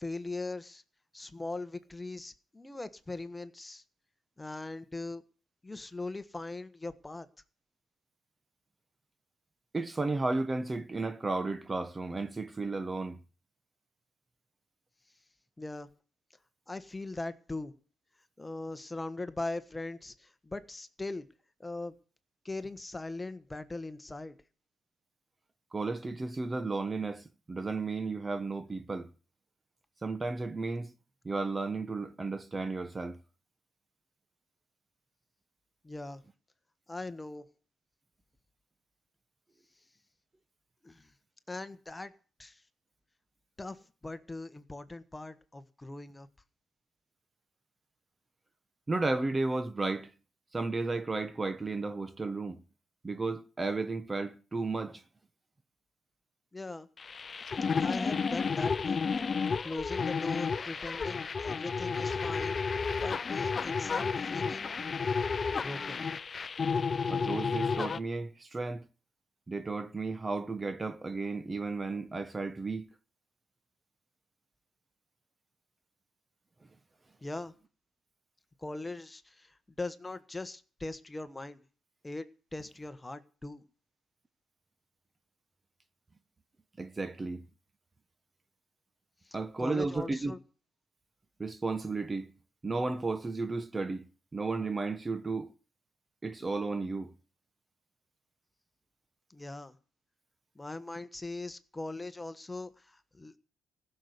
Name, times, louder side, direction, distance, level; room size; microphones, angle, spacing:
voice 1, 0.0-0.8 1.1-3.8 4.4-5.2 5.6-7.3 15.6-15.9 16.7-17.7 18.4-21.3 21.6-21.9 22.4-24.4 35.8-36.2 36.9-37.4 40.8-41.1 41.5-42.1 42.4-42.6 43.6-46.3 56.5-56.9 57.8-59.1 59.6-62.6 63.0-64.7 65.6-66.1 77.2-77.5 78.6-81.6 82.0-82.3 82.5-83.6 89.2-90.4 99.3-99.8 100.5-103.4, left 2 dB, 15° left, 1.3 m, -40 dB
voice 2, 9.7-13.2 25.7-29.1 30.0-30.9 31.2-33.2 48.9-50.1 50.5-52.6 53.0-55.0 67.1-68.9 69.5-72.9 86.8-87.5 89.3-90.3 91.4-92.3 92.6-94.1 94.3-95.5 96.2-97.1, right 3 dB, 25° right, 1.0 m, -33 dB
sound 1, 57.0-68.0, left 5 dB, 40° left, 0.6 m, -32 dB
15.5 x 6.8 x 9.7 m
cardioid pair, 90°, 0 cm